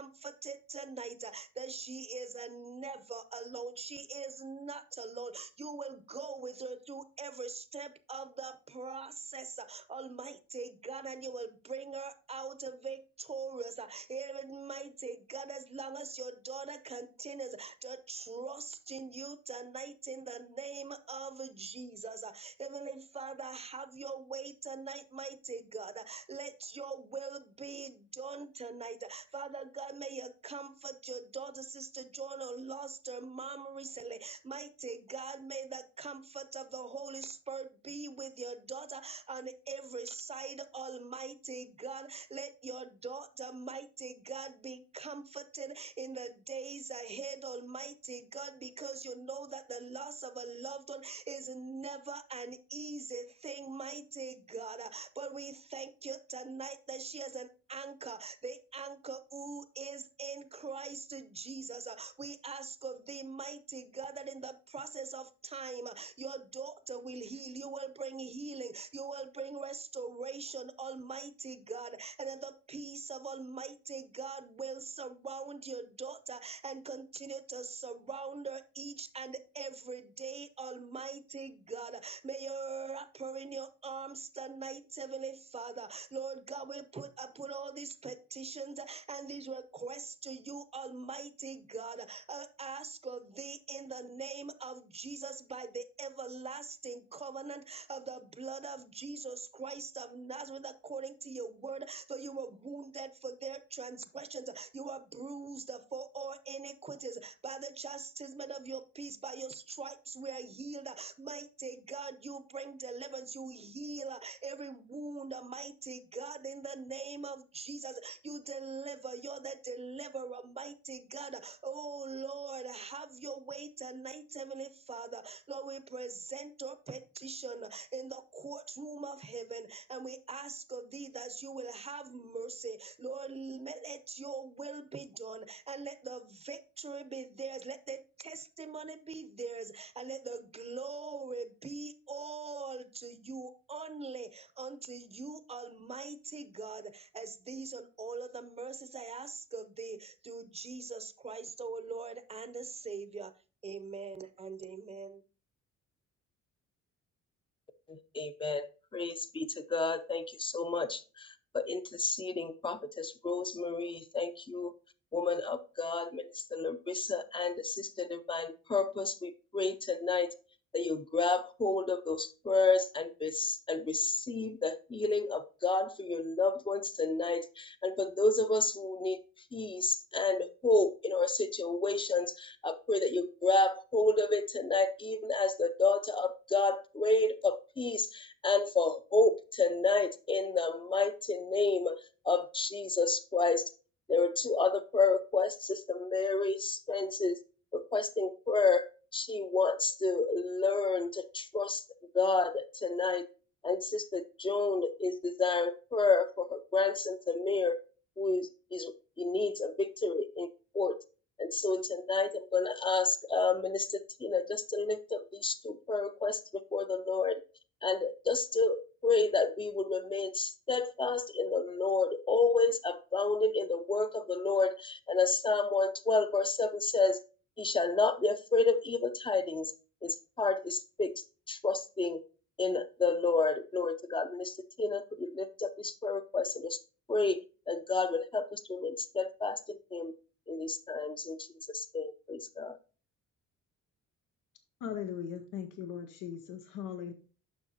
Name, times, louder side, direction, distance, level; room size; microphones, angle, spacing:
voice 1, 0.0-153.3 153.6-155.2, right 4 dB, 20° right, 0.7 m, -42 dB
voice 2, 157.9-161.3 161.5-164.7 165.1-170.3 170.7-179.2 179.5-192.0 192.2-193.6 194.1-197.4 197.7-198.9 199.1-201.8 202.1-203.2 203.6-207.8 208.2-210.5 210.7-210.9 211.4-217.4 217.8-227.2 227.6-229.7 230.0-231.1 231.5-232.2 232.6-236.8 237.1-237.4 237.7-240.1 240.5-242.8, left 3 dB, 15° left, 0.6 m, -30 dB
voice 3, 244.8-247.1, left 9 dB, 85° left, 0.7 m, -39 dB
7.4 x 5.8 x 2.8 m
cardioid pair, 90°, 30 cm